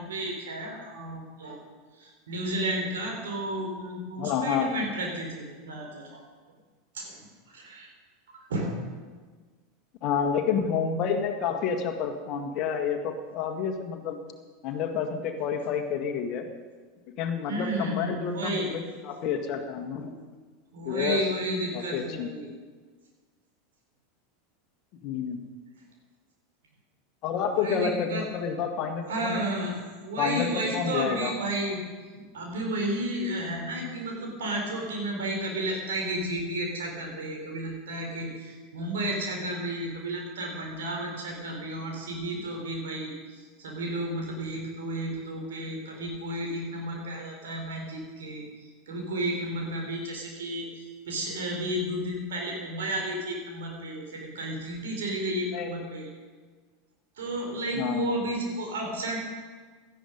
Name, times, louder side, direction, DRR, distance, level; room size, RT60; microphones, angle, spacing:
voice 1, 0.0-1.6 2.0-6.2 6.9-7.2 7.5-7.9 8.3-8.9 17.5-18.7 20.7-22.5 27.5-28.2 29.1-31.8 32.1-56.1 57.2-59.2, right 1 dB, 65° right, 1 dB, 4.4 m, -32 dB
voice 2, 4.2-4.9 10.0-14.2 14.6-16.5 17.2-20.1 20.9-21.2 21.7-22.3 25.0-25.4 27.2-29.4 30.2-31.3 55.5-55.7 57.8-58.1, left 7 dB, 45° left, 5 dB, 1.8 m, -29 dB
17.0 x 13.0 x 5.4 m, 1.5 s
figure-of-eight pair, 80°, 0 cm